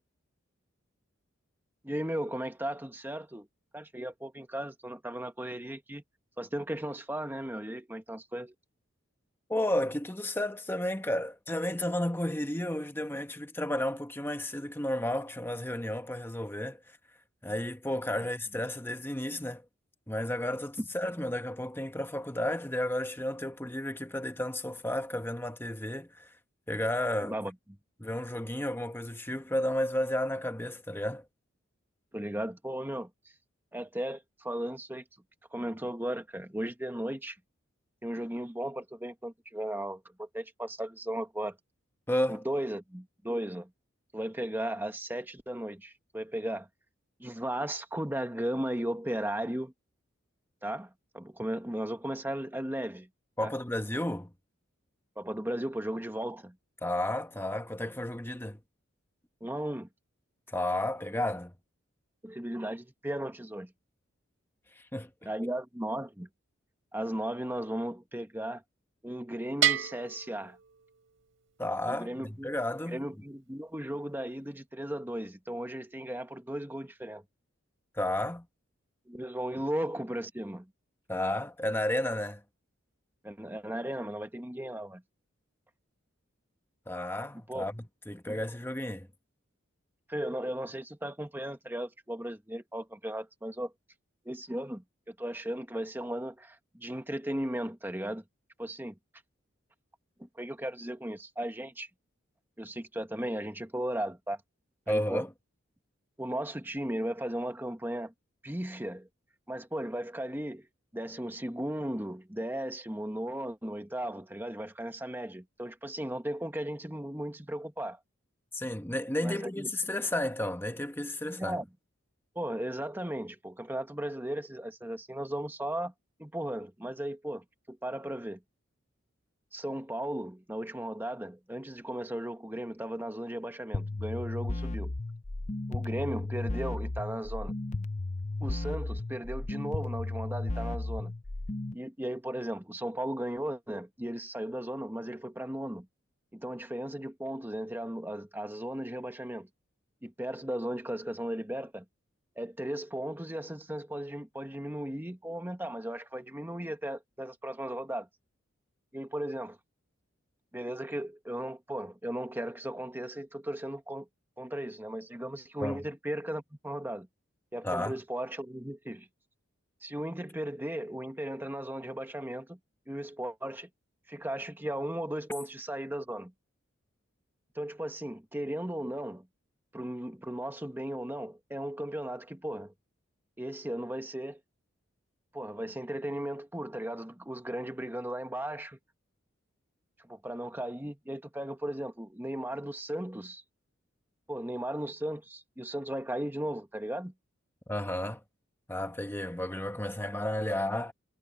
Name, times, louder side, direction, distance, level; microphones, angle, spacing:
voice 1, 1.8-3.5 3.7-6.0 6.4-8.5 27.2-27.5 32.1-33.1 33.7-35.0 35.5-37.4 38.0-41.6 42.3-43.7 44.1-46.7 47.2-49.7 50.6-53.1 53.4-53.5 55.2-56.6 59.4-59.9 62.2-63.7 65.2-66.3 66.9-68.6 69.0-70.6 71.9-72.5 72.9-77.2 79.1-80.7 83.2-85.0 87.5-87.6 88.3-88.4 90.1-93.7 94.2-98.2 98.6-99.0 100.2-101.9 102.6-104.4 104.9-105.3 106.2-108.1 108.4-109.1 109.5-110.7 110.9-118.0 119.2-119.7 121.3-121.6 122.3-125.9 126.2-128.4 129.5-134.9 135.7-137.6 138.4-141.1 141.7-145.9 146.3-149.5 150.0-151.8 152.4-158.1 158.9-159.6 160.5-164.1 164.4-167.1 167.5-169.1 169.8-172.6 172.9-173.7 174.1-176.3 177.5-179.3 179.7-182.7 183.4-184.4 185.3-188.8 190.1-193.4 194.3-197.1, right 1 dB, 10° right, 1.4 m, -36 dB
voice 2, 9.5-17.0 17.4-19.6 20.1-26.3 26.7-27.3 28.0-31.2 42.1-42.4 53.4-54.3 56.8-58.6 60.5-61.5 64.8-65.1 71.6-73.0 77.9-78.5 81.1-82.4 86.9-89.1 104.9-105.3 118.5-121.6 165.6-165.8 167.6-168.0 197.7-198.2 198.7-200.9, left 1 dB, 10° left, 1.1 m, -32 dB
Bell, 69.6-71.3, right 10 dB, 75° right, 3.4 m, -30 dB
sound 1, 133.7-141.7, left 2 dB, 35° left, 0.7 m, -34 dB
head